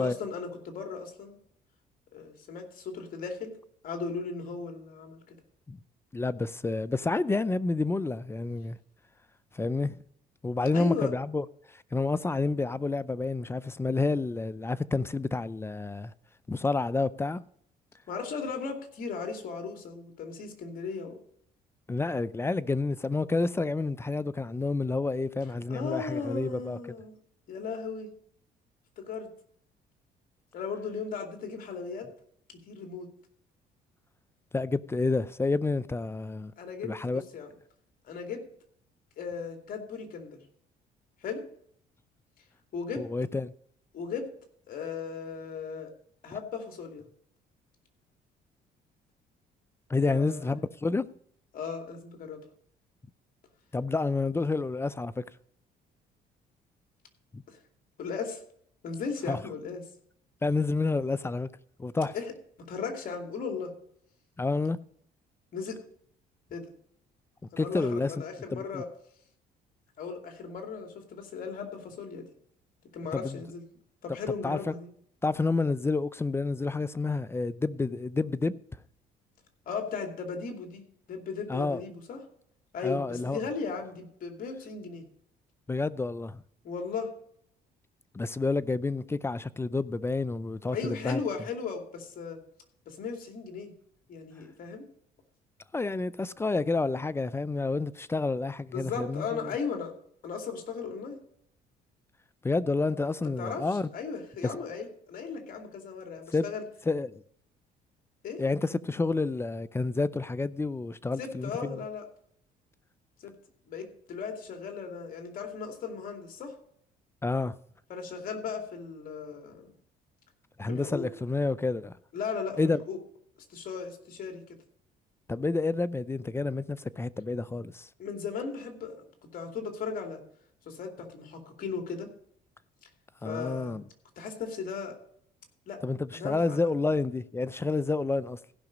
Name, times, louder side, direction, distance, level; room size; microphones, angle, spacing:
voice 1, 0.0-1.4 2.1-3.6 3.8-5.3 10.7-11.1 18.1-21.2 25.7-27.1 27.5-28.1 29.0-29.3 30.5-32.1 32.7-33.1 36.6-37.5 38.0-38.4 39.2-40.4 41.2-41.4 42.7-43.0 43.9-44.3 44.7-45.9 46.2-47.0 50.0-50.6 51.5-52.5 57.5-57.6 58.0-58.4 58.8-59.8 62.1-62.3 62.6-63.7 65.5-65.8 66.5-66.7 67.5-68.9 70.0-72.3 72.9-73.6 74.0-74.9 79.7-80.8 81.1-82.2 82.7-85.0 86.6-87.1 90.7-92.4 92.9-93.7 94.1-94.9 98.7-99.9 100.2-101.2 103.4-103.7 103.9-106.6 108.2-108.4 111.2-112.1 113.2-113.3 113.7-116.5 117.9-119.7 120.7-121.0 122.1-122.6 122.9-123.0 123.5-124.6 128.0-129.1 129.3-130.2 130.7-132.1 132.8-132.9 133.2-133.8 134.2-135.0 135.7-135.8 136.1-136.6, left 5 dB, 55° left, 2.7 m, -36 dB
voice 2, 6.1-8.8 9.5-10.0 10.4-16.1 16.5-17.4 21.9-26.8 34.5-36.5 36.8-37.2 43.0-43.5 49.9-51.1 53.7-55.2 57.3-57.4 59.3-59.4 60.4-61.5 61.8-62.2 64.4-64.8 67.6-68.1 68.5-68.8 73.1-73.4 74.4-74.7 75.2-78.5 81.5-81.8 82.8-83.5 85.7-86.4 88.1-91.2 95.7-99.5 102.4-103.9 104.4-104.6 106.3-106.5 106.9-107.2 108.4-111.8 117.2-117.6 120.6-121.9 122.6-122.8 125.3-127.9 133.2-133.8 135.8-138.4, left 3 dB, 15° left, 0.4 m, -29 dB
16.0 x 5.9 x 5.2 m
cardioid pair, 110°, 17 cm